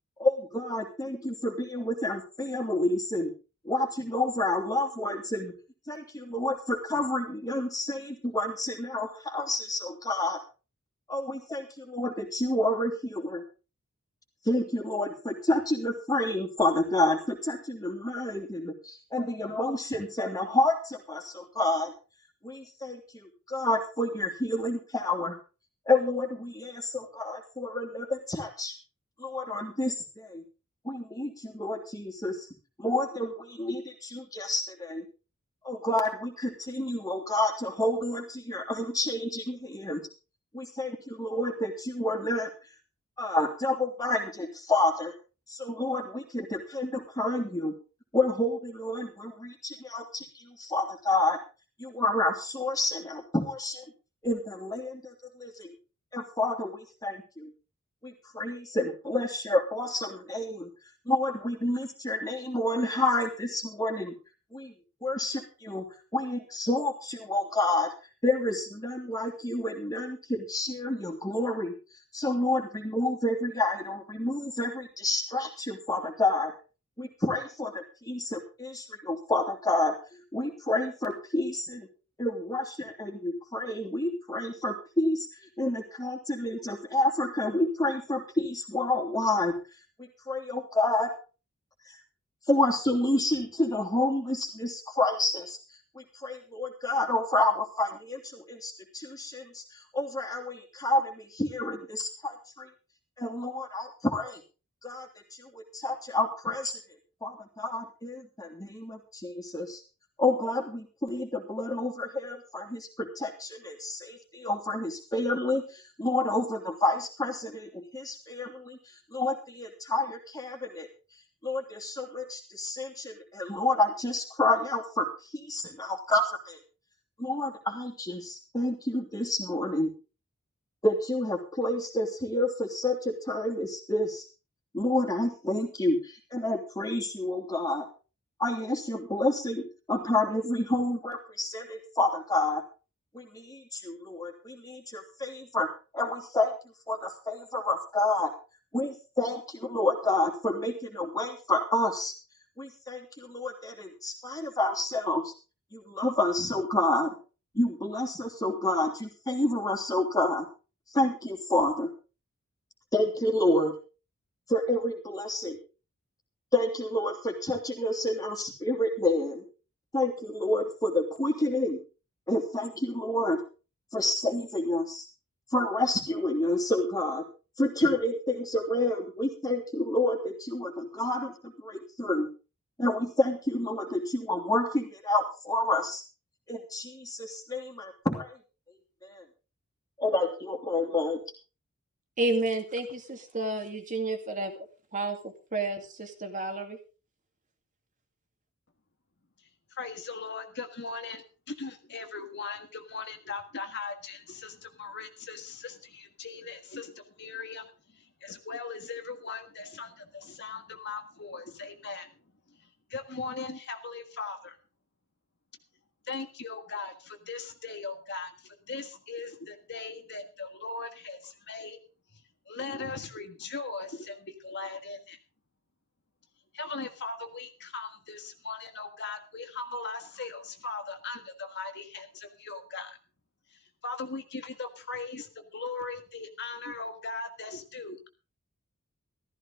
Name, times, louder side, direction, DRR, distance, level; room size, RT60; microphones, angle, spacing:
voice 1, 0.2-3.3 3.6-5.5 5.9-10.4 11.1-13.4 14.4-21.9 22.4-25.4 25.9-28.7 29.2-30.4 30.8-32.5 32.8-35.0 35.6-40.0 40.5-42.5 43.2-45.1 45.5-47.7 48.1-51.4 51.8-53.8 54.2-55.7 56.1-57.5 58.0-60.7 61.0-64.1 64.5-64.7 65.0-65.8 66.1-67.9 68.2-71.7 72.1-76.5 77.0-80.0 80.3-81.9 82.2-85.3 85.6-89.5 90.0-91.1 91.9-92.0 92.5-95.6 95.9-99.6 99.9-102.7 103.2-104.4 104.8-105.1 105.4-106.8 107.2-109.8 110.2-118.8 119.1-120.9 121.4-126.6 127.2-129.9 130.8-134.3 134.7-137.9 138.4-142.6 143.1-146.5 146.9-148.3 148.7-152.1 152.6-155.3 155.7-157.1 157.5-160.4 160.9-161.9 162.9-163.8 164.5-165.6 166.5-169.4 169.9-171.8 172.3-173.4 173.9-175.0 175.5-177.2 177.6-182.3 182.8-186.0 186.5-188.3 189.0-189.2 190.0-191.2, left 2 dB, 20° left, 2 dB, 3.0 m, -29 dB
voice 2, 192.2-194.5 194.9-195.2 195.5-196.8, right 2 dB, 40° right, 5 dB, 2.4 m, -30 dB
voice 3, 199.7-212.1 212.9-214.6 216.1-218.3 218.7-221.8 222.5-225.2 226.5-233.0 233.8-238.1, left 4 dB, 55° left, 7 dB, 1.6 m, -39 dB
15.0 x 14.0 x 3.8 m, 0.33 s
head